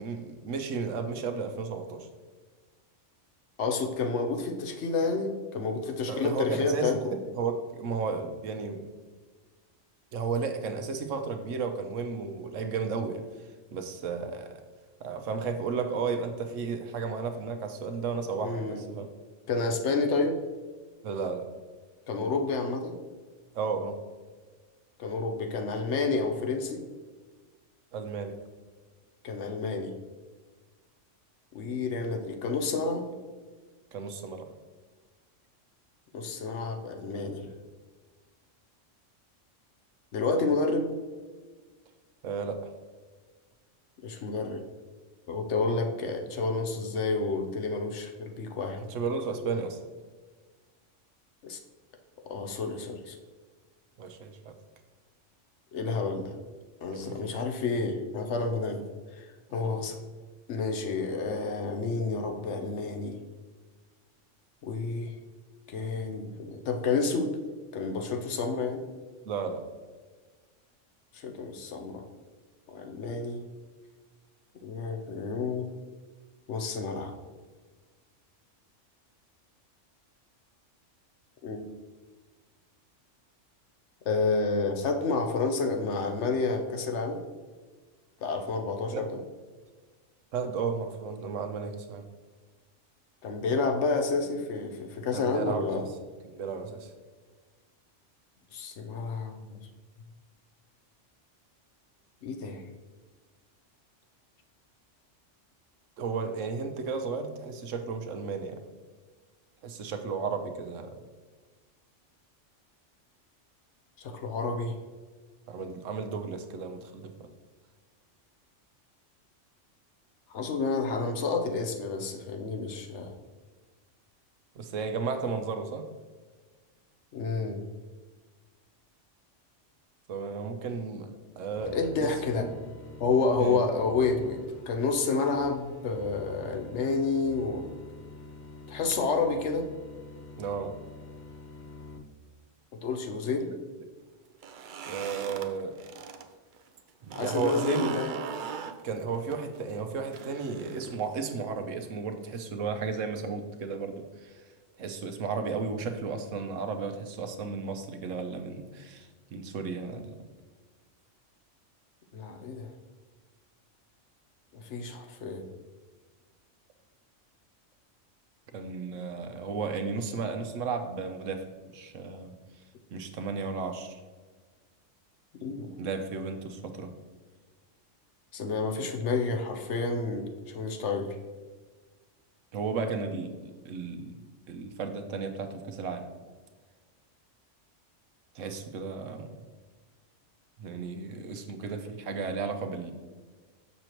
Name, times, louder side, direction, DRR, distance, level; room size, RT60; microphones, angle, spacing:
voice 1, 0.0-2.1 6.1-8.9 10.1-13.2 13.7-14.6 15.0-19.1 21.0-21.5 23.5-24.0 27.9-28.4 33.9-34.5 42.2-42.7 48.9-49.8 54.0-54.5 56.9-57.3 59.6-59.7 69.3-69.6 88.9-89.1 90.3-92.0 95.1-95.8 96.2-96.9 106.0-108.6 109.6-111.0 115.5-117.3 124.6-125.9 130.1-132.1 132.4-132.5 133.3-133.6 140.4-140.8 144.9-145.7 147.1-148.0 148.8-154.5 154.8-160.2 168.5-171.5 171.7-172.3 172.9-174.0 175.8-176.9 182.5-184.2 184.5-186.1 188.3-189.3 190.6-192.9, right 5 dB, 85° right, 7 dB, 1.1 m, -34 dB
voice 2, 3.6-7.0 18.4-18.8 19.5-20.4 22.1-23.0 25.0-26.8 29.2-29.9 31.5-33.1 36.1-37.5 40.1-40.9 44.0-44.6 45.3-48.8 51.4-51.6 52.2-53.2 55.7-56.3 56.8-58.8 59.1-59.3 59.5-60.0 60.5-63.2 64.6-65.1 65.7-67.3 67.7-68.8 71.1-72.0 72.7-73.4 74.6-75.7 76.5-77.2 81.4-81.6 84.1-87.2 88.2-89.1 93.2-95.9 98.5-99.7 102.2-102.6 114.0-114.8 120.3-123.1 127.1-127.6 131.7-132.5 133.0-134.4 134.7-137.7 138.7-139.7 142.7-143.5 147.1-148.1 162.1-162.7 164.5-165.5 168.9-169.0 175.4-175.7 178.3-181.2, left 4 dB, 70° left, 5 dB, 1.0 m, -30 dB
sound 1, 131.6-142.0, left 3 dB, 45° left, 0.7 m, -47 dB
sound 2, 144.3-146.2 146.6-151.3, right 6 dB, 65° right, 0.5 m, -39 dB
6.7 x 6.5 x 3.0 m, 1.4 s
omnidirectional pair, 1.3 m